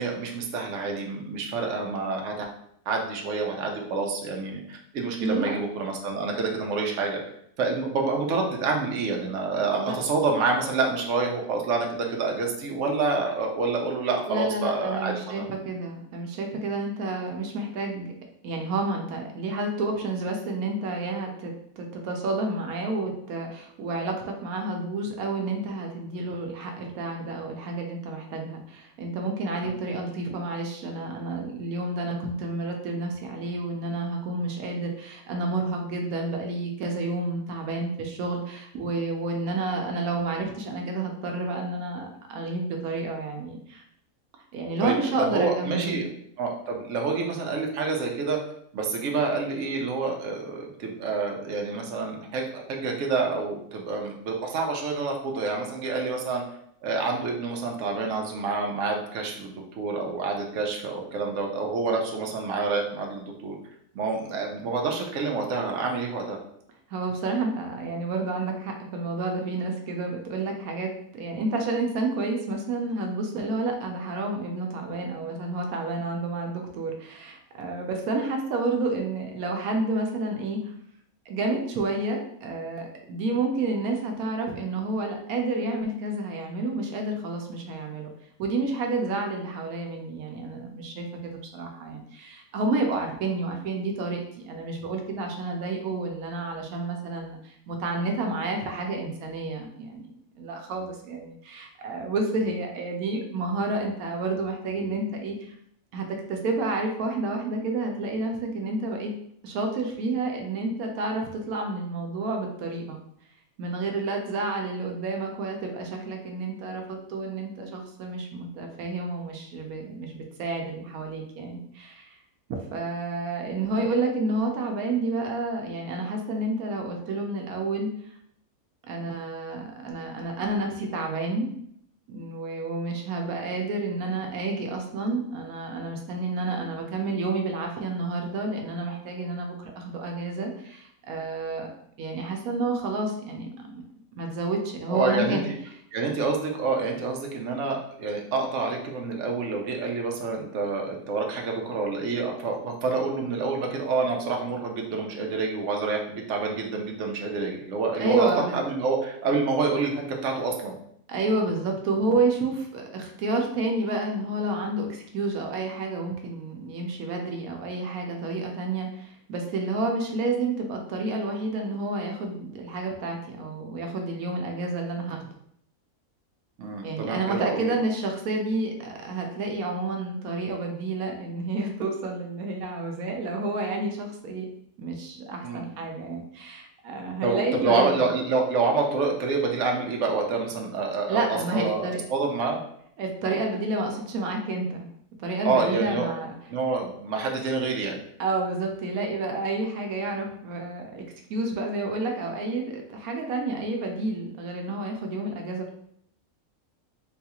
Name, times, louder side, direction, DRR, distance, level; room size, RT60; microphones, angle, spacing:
voice 1, 0.0-2.5 2.9-7.2 7.6-15.5 29.6-29.8 44.8-46.0 46.4-48.4 48.7-56.4 56.8-63.6 63.9-66.4 144.9-145.4 145.9-160.8 176.6-177.8 185.4-185.7 187.2-192.6 193.3-193.4 195.4-196.1 196.5-198.0, right 4 dB, 65° right, 1 dB, 0.9 m, -27 dB
voice 2, 5.2-5.6 9.7-10.0 14.3-18.1 18.4-43.8 44.5-46.0 66.9-80.6 81.3-88.1 88.4-100.1 100.4-105.5 105.9-109.1 109.4-113.0 113.6-122.2 122.5-128.2 128.8-131.5 132.1-141.7 142.0-143.8 144.2-145.5 158.0-158.5 161.1-175.2 176.8-184.5 184.8-188.1 191.1-192.0 193.0-194.9 195.2-196.4 198.2-201.0 201.3-205.7, right 3 dB, 85° right, 2 dB, 1.1 m, -30 dB
3.9 x 2.3 x 2.8 m, 0.68 s
omnidirectional pair, 1.5 m